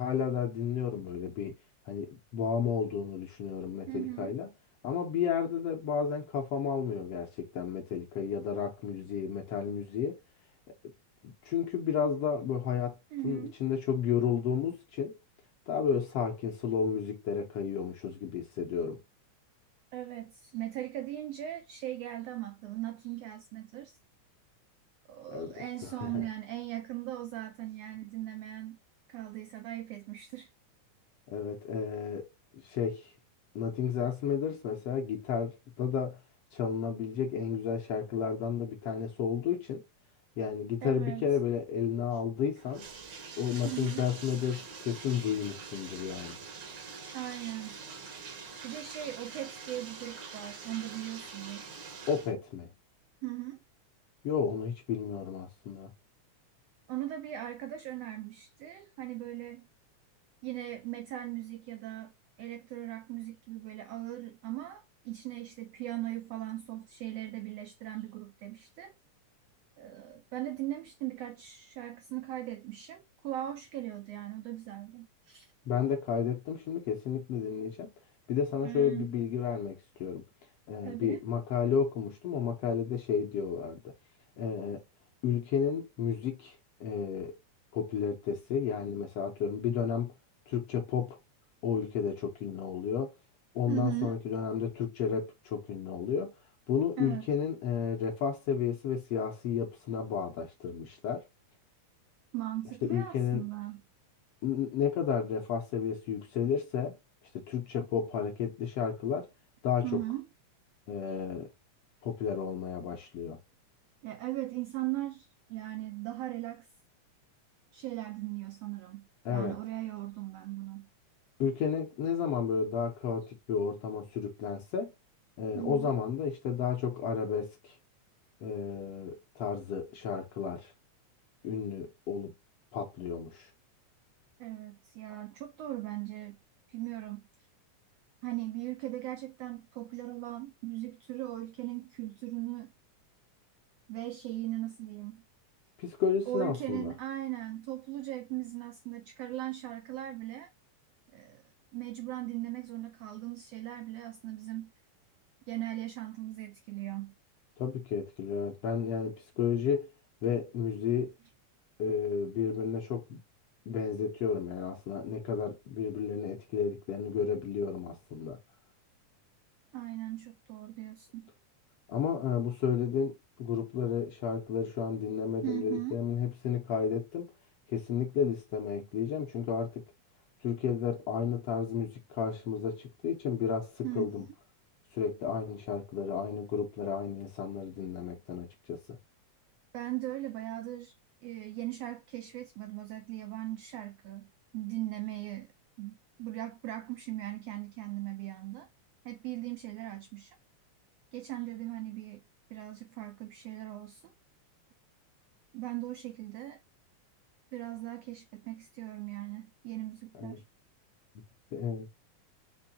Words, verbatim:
hala da dinliyorum, böyle bir hani bağım olduğunu düşünüyorum Hı hı. Metallica'yla. Ama bir yerde de bazen kafam almıyor gerçekten Metallica'yı ya da rock müziği, metal müziği. Çünkü biraz da böyle Hı hayatın hı. içinde çok yorulduğumuz için daha böyle sakin, slow müziklere kayıyormuşuz gibi hissediyorum. Evet. Metallica deyince şey geldi ama aklıma. Nothing Else Matters. O, en Evet. son yani en yakında o zaten, yani dinlemeyen kaldıysa da ayıp etmiştir. Evet, eee, şey, Nothing Else Matters mesela gitarda da çalınabilecek en güzel şarkılardan da bir tanesi olduğu için, yani gitarı bir kere Evet. böyle eline aldıysan o Hı Nothing hı. Else Matters kesin duymuşsundur yani. Aynen. Bir de şey Opeth diye bir grup var. Onu da biliyorsundur. Opeth mi? Hı hı. Yo, onu hiç bilmiyorum aslında. Onu da bir arkadaş önermişti. Hani böyle yine metal müzik ya da elektro rock müzik gibi böyle ağır ama içine işte piyanoyu falan soft şeyleri de birleştiren bir grup demişti. Ee, Ben de dinlemiştim, birkaç şarkısını kaydetmişim. Kulağa hoş geliyordu yani, o da güzeldi. Ben de kaydettim, şimdi kesinlikle dinleyeceğim. Bir de sana şöyle bir Hmm, bilgi vermek istiyorum. Ee, bir tabii. makale okumuştum. O makalede şey diyorlardı. Ee, ülkenin müzik e, popülaritesi, yani mesela atıyorum bir dönem Türkçe pop o ülkede çok ünlü oluyor. Hı Ondan hı. sonraki dönemde Türkçe rap çok ünlü oluyor. Bunu Evet. ülkenin e, refah seviyesi ve siyasi yapısına bağdaştırmışlar. İşte Mantıklı ülkenin aslında. ne kadar refah seviyesi yükselirse işte Türkçe pop, hareketli şarkılar daha Hı hı. çok e, popüler olmaya başlıyor. Ya evet, insanlar yani daha relax şeyler dinliyor sanırım. Yani Evet. oraya yordum ben bunu. Ülke ne, ne zaman böyle daha kaotik bir ortama sürüklense Hı e, o hı. zaman da işte daha çok arabesk e, tarzı şarkılar ünlü olup patlıyormuş. Evet ya, çok doğru bence. Bilmiyorum. Hani bir ülkede gerçekten popüler olan müzik türü o ülkenin kültürünü ve şeyini, nasıl diyeyim, o Psikolojisini ülkenin, aslında. aynen, topluca hepimizin aslında çıkarılan şarkılar bile, e, mecburen dinlemek zorunda kaldığımız şeyler bile aslında bizim genel yaşantımızı etkiliyor. Tabii ki etkiliyor. Evet. Ben yani psikoloji ve müziği e, birbirine çok benzetiyorum, yani aslında ne kadar birbirlerini etkilediklerini görebiliyorum aslında. Aynen, çok doğru diyorsun. Ama e, bu söylediğim grupları, şarkıları şu an Hı dinlemedim hı. dediklerimin hepsini kaydettim. Kesinlikle listeme ekleyeceğim. Çünkü artık Türkiye'de hep aynı tarz müzik karşımıza çıktığı için biraz Hı sıkıldım. hı. Sürekli aynı şarkıları, aynı grupları, aynı insanları dinlemekten açıkçası. Ben de öyle bayağıdır e, yeni şarkı keşfetmedim. Özellikle yabancı şarkı dinlemeyi bırak bırakmışım yani, kendi kendime bir anda. Hep bildiğim şeyler açmışım. Geçen dedim hani bir birazcık farklı bir şeyler olsun. Ben de o şekilde biraz daha keşfetmek istiyorum yani, yeni Yani, müzikler. e,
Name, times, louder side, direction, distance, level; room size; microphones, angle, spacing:
voice 1, 0.0-1.6 1.9-4.5 4.8-10.2 11.2-13.0 13.2-15.2 15.7-19.0 25.3-25.6 25.8-26.2 31.3-32.3 32.6-33.1 33.5-36.2 36.5-39.8 40.4-42.9 43.4-46.8 52.1-52.7 54.2-55.9 75.7-77.9 78.3-80.2 80.7-83.9 84.4-84.8 85.2-87.3 87.7-90.1 90.5-91.2 91.6-93.1 93.5-96.3 96.7-101.3 102.8-103.5 104.4-107.0 107.3-109.3 109.6-110.0 110.9-111.5 112.0-113.4 119.2-119.6 121.4-124.9 125.4-127.8 128.4-130.7 131.4-132.3 132.7-133.5 145.8-146.9 157.6-159.9 160.2-161.1 161.8-163.2 163.7-168.4 171.9-177.3 177.7-179.8 180.4-184.2 184.9-189.0 210.2-210.4 211.5-211.9, left 7 dB, 70° left, 1.5 m, -32 dB
voice 2, 3.9-4.3 13.1-13.5 19.9-24.0 25.1-28.8 29.1-30.5 40.8-41.2 43.6-44.1 47.1-47.8 48.6-51.7 53.2-53.6 56.9-59.7 60.4-62.1 62.4-68.9 69.8-75.5 78.6-79.1 80.8-81.2 93.7-94.1 97.0-97.3 102.3-103.8 109.8-110.3 114.0-116.7 117.7-120.9 125.5-125.9 134.4-136.4 136.7-137.3 138.2-142.7 143.9-145.2 146.3-150.5 151.1-151.4 151.7-154.7 155.5-157.1 169.7-171.3 175.4-176.0 183.8-184.1 189.7-190.9 191.2-195.5 195.8-198.7 199.0-200.4 201.1-202.2 202.5-204.1 205.5-206.6 207.5-210.4, right 15 dB, 90° right, 1.4 m, -39 dB
Bathtub (filling or washing), 42.6-52.3, right 5 dB, 65° right, 1.1 m, -45 dB
5.4 x 3.1 x 2.7 m
omnidirectional pair, 3.5 m